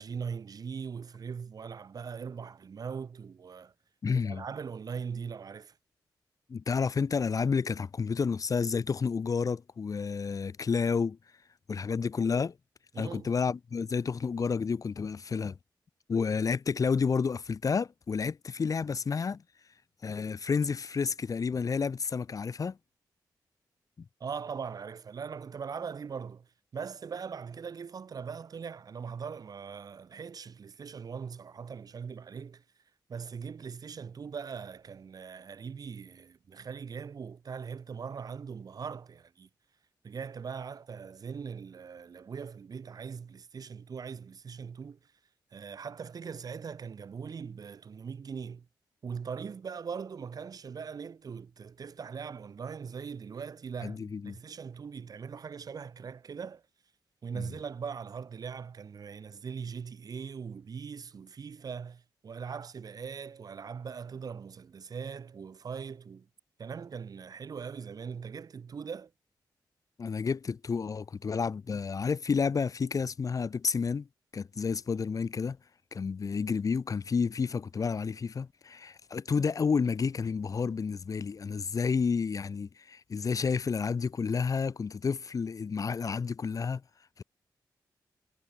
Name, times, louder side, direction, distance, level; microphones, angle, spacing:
voice 1, 0.0-3.7 4.1-5.8 12.9-13.3 24.2-32.6 33.1-39.5 40.0-45.0 45.5-48.7 49.0-56.6 57.2-66.3 66.6-69.1, right 6 dB, 55° right, 1.4 m, -40 dB
voice 2, 4.0-4.4 6.5-11.2 11.7-12.5 13.0-15.6 16.1-19.4 20.0-22.8 53.8-54.4 57.3-57.5 70.0-74.1 74.3-75.6 75.9-86.8 87.2-87.3, left 5 dB, 50° left, 1.8 m, -30 dB
wide cardioid pair, 105°, 8 cm